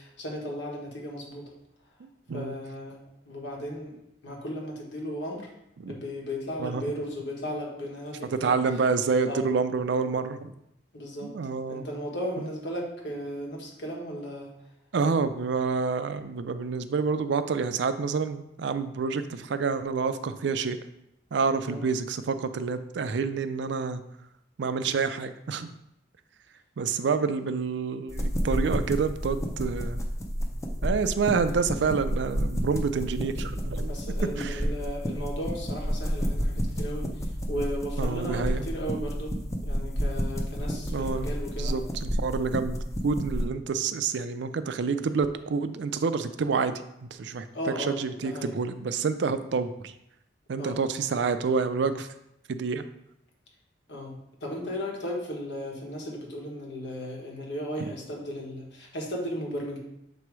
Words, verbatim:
عشان يطلع لي نتيجة مظبوطة. وبعدين مع كل ما تديله امر بيطلع لك بيرورز وبيطلع لك بيانات فتتعلم بقى ازاي تديله اه الامر من اول مره. بالظبط. انت اه الموضوع بالنسبة لك آه، نفس الكلام ولا؟ اه بيبقى, بيبقى بالنسبه لي برضه بعطل، يعني ساعات مثلا اعمل بروجكت في حاجه انا لا افقه فيها شيء، اعرف اه البيزكس فقط اللي هي تأهلني ان انا ما اعملش اي حاجه. بس بقى بال... بالطريقه كده بتقعد. اه اسمها هندسه فعلا، برومبت انجينير. بس ال- ال- الموضوع الصراحة سهل يعني حاجات كتير أوي، ووفر اه لنا دي وقت حقيقة. كتير أوي برضو يعني ك... كناس في اه المجال وكده. بالظبط، الحوار اللي كان بالكود اللي انت س- س- يعني ممكن تخليه يكتب لك كود انت تقدر تكتبه عادي، انت مش اه محتاج شات جي بي اه تي ده يكتبه حقيقي. لك، بس انت هتطول، انت اه هتقعد فيه ساعات، هو يعمل لك في في دقيقة. اه طب انت ايه رايك طيب في ال... في الناس اللي بتقول ان ال... ان الاي اي هيستبدل ال... هيستبدل المبرمجين؟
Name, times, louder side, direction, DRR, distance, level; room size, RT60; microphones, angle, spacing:
voice 1, 0.0-1.5 2.3-3.0 3.2-4.0 4.2-5.5 5.9-8.6 9.3-9.5 10.9-11.3 11.7-14.5 21.7-21.8 27.2-27.3 33.8-37.1 37.5-39.3 39.6-41.7 47.5-48.5 50.6-50.8 53.9-59.8, equal, 70° left, -2 dB, 1.5 m, -35 dB
voice 2, 2.0-2.6 5.8-6.0 6.6-6.8 8.3-10.5 11.2-11.9 14.9-20.8 21.3-24.0 24.6-25.7 26.8-30.0 30.8-33.9 34.4-34.6 38.0-38.7 40.9-41.3 41.6-46.7 47.1-49.9 50.5-52.1 52.5-52.8 57.8-57.9, right 5 dB, 65° right, 11 dB, 0.4 m, -28 dB
sound 1, 28.1-43.5, equal, 15° left, 0.6 m, -30 dB
6.7 x 3.1 x 4.7 m, 0.82 s
head